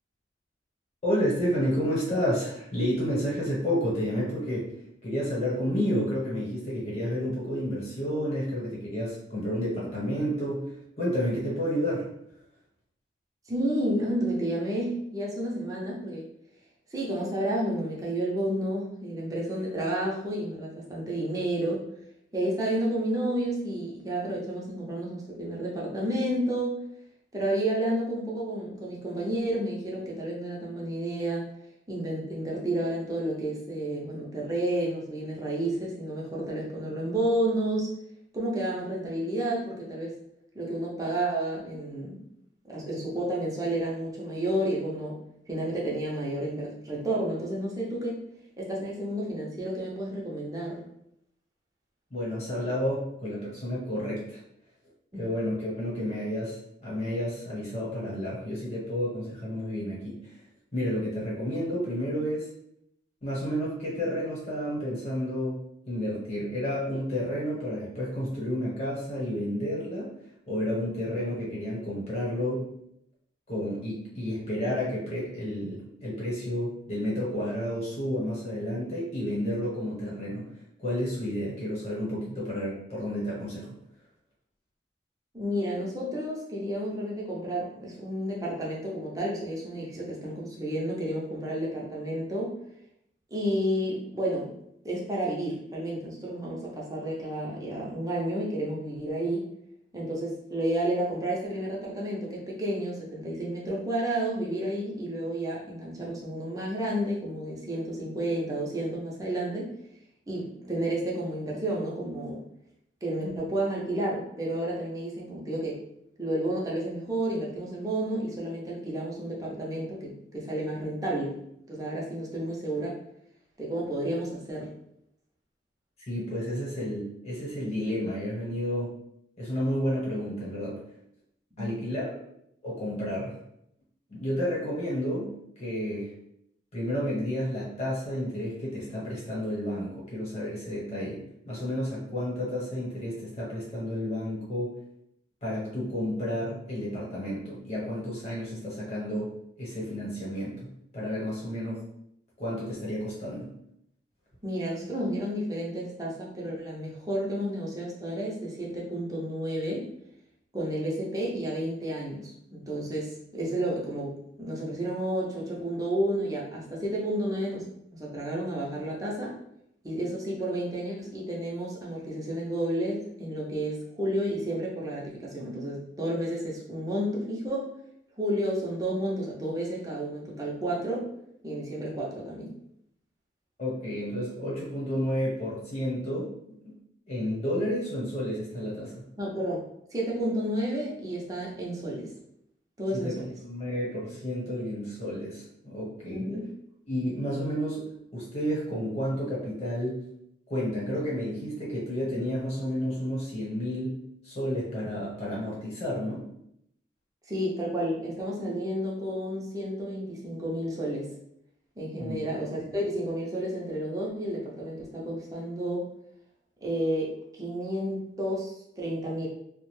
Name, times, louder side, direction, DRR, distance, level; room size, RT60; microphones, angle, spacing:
voice 1, 1.0-4.6 5.0-12.1 52.1-54.4 55.2-60.4 60.7-62.5 63.2-70.1 70.5-72.7 73.5-80.5 80.8-83.8 126.1-128.9 129.4-130.8 131.6-132.1 132.6-133.3 134.1-135.3 135.6-136.2 136.7-144.7 145.4-151.8 152.4-153.5 183.6-186.3 186.6-186.7 187.1-189.1 192.9-196.2 196.9-200.1 200.5-206.3 212.0-212.2, equal, 35° left, -6 dB, 1.1 m, -31 dB
voice 2, 13.5-16.2 16.9-21.8 22.3-26.8 27.3-31.4 31.9-37.9 38.3-40.1 40.5-42.2 42.6-45.2 45.5-48.2 48.6-50.8 55.1-55.2 85.3-92.5 93.3-94.5 94.8-99.4 99.9-109.7 110.3-112.4 113.0-115.8 116.2-121.4 121.7-123.0 123.6-124.7 131.6-131.7 154.4-159.9 160.5-167.7 167.9-169.3 169.8-177.7 178.2-181.1 181.4-182.5 189.2-189.6 189.9-192.1 192.8-193.1 196.1-196.5 207.3-211.1 211.8-215.8 216.6-219.3, right 1 dB, 20° right, -4 dB, 0.6 m, -31 dB
2.4 x 2.1 x 3.1 m, 0.75 s
head